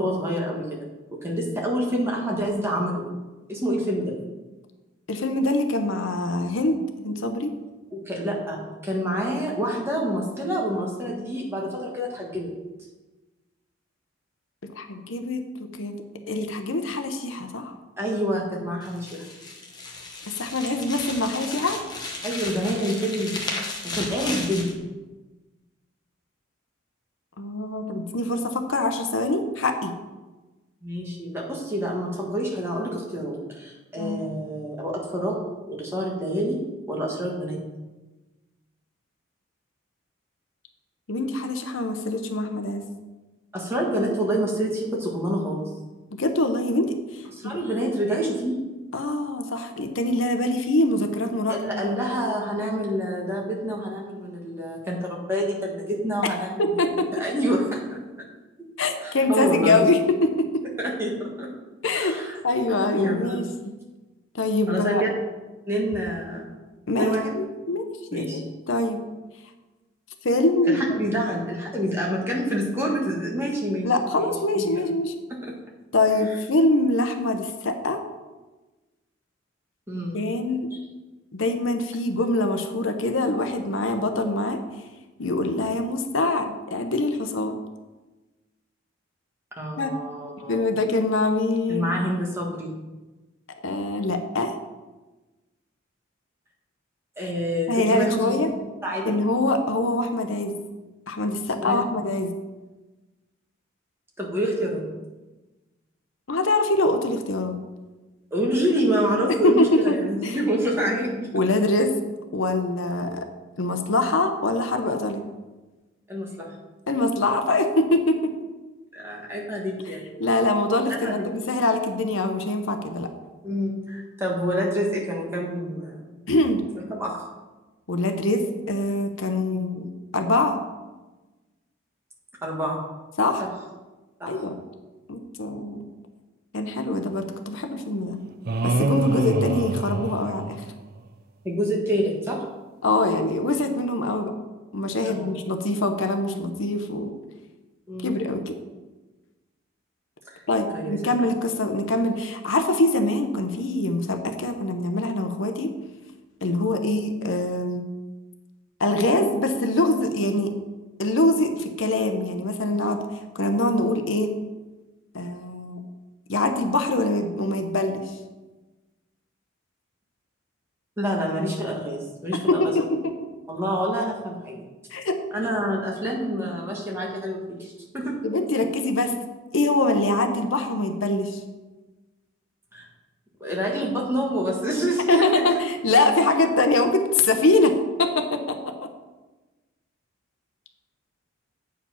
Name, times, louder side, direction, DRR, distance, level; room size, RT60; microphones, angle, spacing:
voice 1, 0.0-3.0 3.5-4.1 7.9-12.5 18.0-19.2 22.2-23.3 23.8-24.8 30.8-35.4 35.7-36.6 36.9-37.6 43.5-45.7 47.3-48.6 51.5-56.7 57.2-58.0 59.0-59.9 60.8-61.5 61.9-62.4 62.8-63.4 64.7-65.1 65.7-66.6 67.0-67.3 68.1-68.4 70.6-74.9 75.3-75.5 79.9-80.2 89.6-90.6 91.7-92.7 97.2-98.4 98.8-99.2 101.6-101.8 104.2-104.9 108.3-111.3 116.1-116.5 118.9-120.3 120.9-121.3 123.4-126.2 126.9-127.3 129.5-129.7 132.4-132.8 133.4-133.5 134.2-134.4 138.1-138.3 141.4-142.4 145.0-145.3 147.9-148.1 150.3-150.4 150.7-151.0 156.6-156.7 171.0-172.6 173.5-174.6 175.3-178.2 182.7-182.9 183.4-185.4, equal, 10° right, -2 dB, 1.5 m, -27 dB
voice 2, 5.1-7.5 14.8-16.0 16.3-17.7 20.3-21.8 27.4-29.9 34.0-34.2 41.1-42.8 46.2-46.9 47.4-47.6 48.9-51.6 56.6-57.1 58.8-60.6 61.8-62.2 62.4-63.7 64.4-65.0 66.9-67.9 68.1-68.3 68.7-69.0 70.2-71.0 73.8-75.1 75.9-78.0 80.1-80.7 81.3-84.6 85.2-87.6 89.8-89.9 90.5-91.9 93.6-94.5 97.7-98.5 99.0-100.5 101.1-102.3 106.3-107.6 109.4-110.0 110.2-110.4 111.3-111.9 112.3-113.3 113.6-115.2 116.9-118.3 120.2-123.1 126.3-126.6 127.9-129.9 130.1-130.6 133.2-133.4 134.3-134.5 135.1-135.9 136.5-138.2 138.6-140.6 142.8-144.3 144.7-147.2 148.0-148.6 150.5-155.7 156.4-157.9 158.8-160.5 161.0-163.0 163.3-164.3 165.1-165.8 166.3-168.0 172.5-173.1 174.9-175.2 178.2-179.2 179.5-181.4 185.1-188.9, left 2 dB, 75° left, 6 dB, 0.8 m, -24 dB
sound 1, 18.8-24.7, left 3 dB, 20° left, 1.0 m, -34 dB
sound 2, 138.5-141.0, right 3 dB, 50° right, 0.4 m, -25 dB
8.4 x 4.9 x 5.7 m, 1.2 s
head